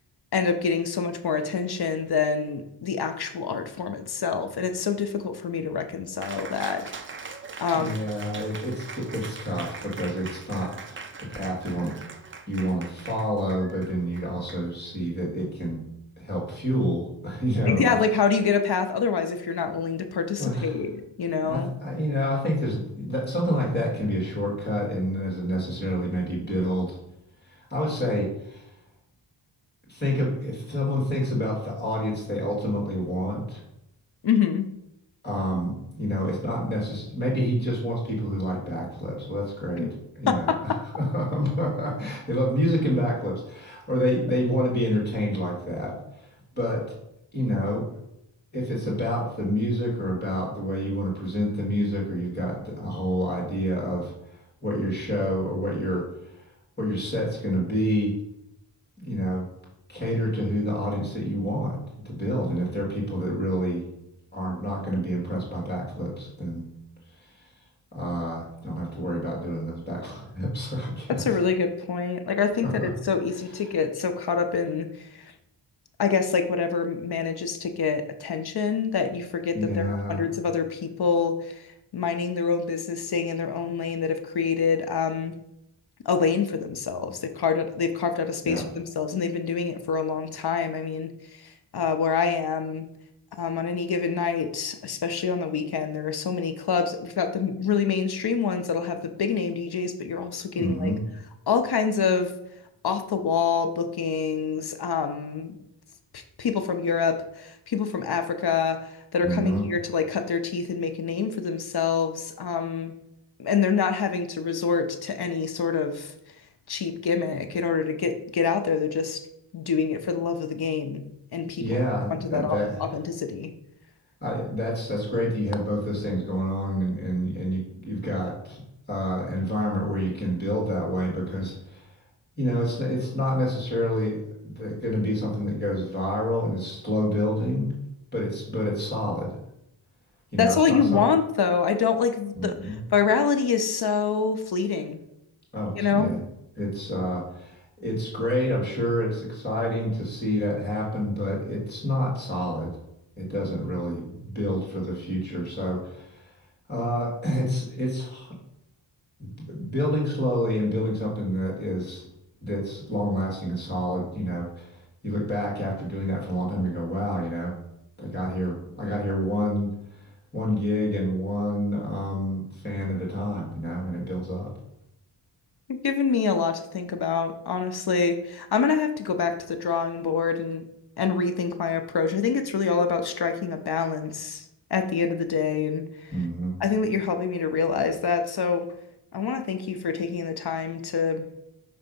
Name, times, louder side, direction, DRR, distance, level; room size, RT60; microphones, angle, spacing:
voice 1, 0.3-6.9 7.6-8.0 17.7-21.7 34.2-34.7 39.8-39.9 40.3-40.8 71.1-75.3 76.0-81.7 81.9-85.3 86.1-92.9 93.4-100.9 101.5-102.3 102.8-105.6 106.1-112.9 113.4-116.1 116.7-119.2 119.5-121.0 121.3-121.8 122.1-123.5 140.4-145.0 145.7-146.2 175.7-180.6 181.0-184.4 184.7-186.1 186.6-188.6 189.1-191.3, left 6 dB, 55° left, 7 dB, 0.6 m, -26 dB
Cheering, 6.2-15.2, right 4 dB, 30° right, 0.3 m, -42 dB
voice 2, 7.7-11.0 11.3-11.9 12.5-15.8 16.2-18.0 20.4-20.7 21.4-27.0 27.5-28.7 29.9-33.6 35.2-39.9 40.1-46.8 47.3-47.9 48.5-54.1 54.6-56.3 56.8-58.1 59.0-59.5 59.9-61.8 62.0-63.9 64.3-66.7 67.4-67.5 67.9-71.2 72.6-72.9 79.5-80.3 88.4-88.6 100.5-101.0 109.2-109.7 121.6-122.8 124.2-128.6 128.9-131.9 132.4-137.7 138.1-139.3 140.3-141.0 142.3-142.8 145.5-146.2 146.6-152.7 153.2-156.3 156.7-158.3 159.2-162.0 162.4-167.5 168.0-169.7 170.3-174.5 186.1-186.6, equal, 20° left, -3 dB, 1.9 m, -28 dB
6.1 x 3.3 x 5.2 m, 0.81 s
wide cardioid pair, 175°, 48 cm